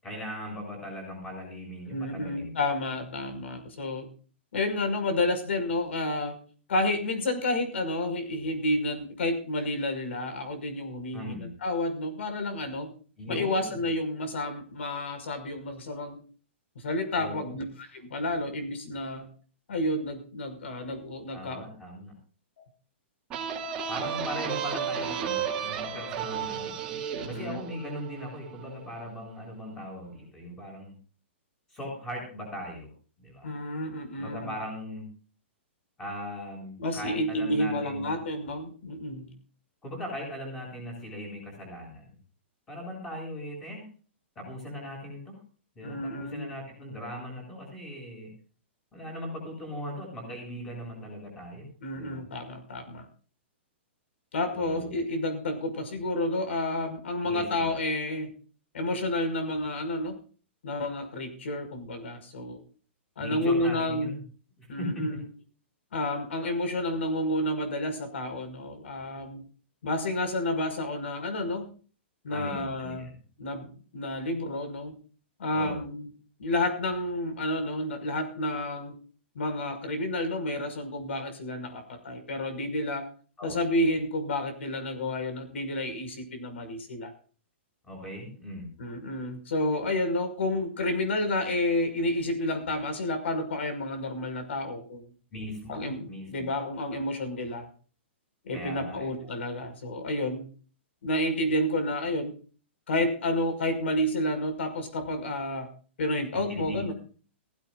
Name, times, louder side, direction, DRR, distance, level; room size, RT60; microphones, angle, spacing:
voice 1, 0.0-2.5 11.1-11.5 13.2-13.9 17.2-17.5 21.3-22.1 23.9-26.7 27.2-30.9 31.7-32.9 33.2-33.5 34.2-35.0 36.0-38.2 39.8-42.0 42.7-43.9 44.4-45.4 45.8-48.3 48.9-51.7 51.9-52.3 54.5-54.9 57.2-57.7 63.2-64.2 64.6-65.2 72.3-73.1 75.5-75.8 83.4-83.6 87.9-88.7 95.3-96.3 98.5-99.1 106.3-106.9, equal, 10° left, 1 dB, 7.6 m, -39 dB
voice 2, 1.9-4.1 4.5-6.4 6.7-12.9 13.3-16.2 16.8-17.6 17.9-19.3 19.7-21.6 22.6-22.7 27.2-27.6 33.4-34.5 36.8-39.3 45.8-46.5 51.8-53.1 54.3-58.3 58.7-60.2 60.6-62.6 63.2-64.1 64.7-65.3 65.9-69.4 69.8-71.7 72.2-73.1 73.4-73.7 73.9-74.9 75.4-76.1 76.4-79.0 79.4-83.1 83.4-87.1 88.8-95.1 95.7-97.7 98.4-100.5 101.0-102.3 102.9-105.7 106.0-106.9, left 1 dB, 70° left, 8 dB, 5.7 m, -30 dB
sound 1, 23.3-28.7, right 7 dB, 15° right, 2.7 m, -33 dB
22.0 x 16.0 x 2.5 m, 0.40 s
hypercardioid pair, 175°, 7 cm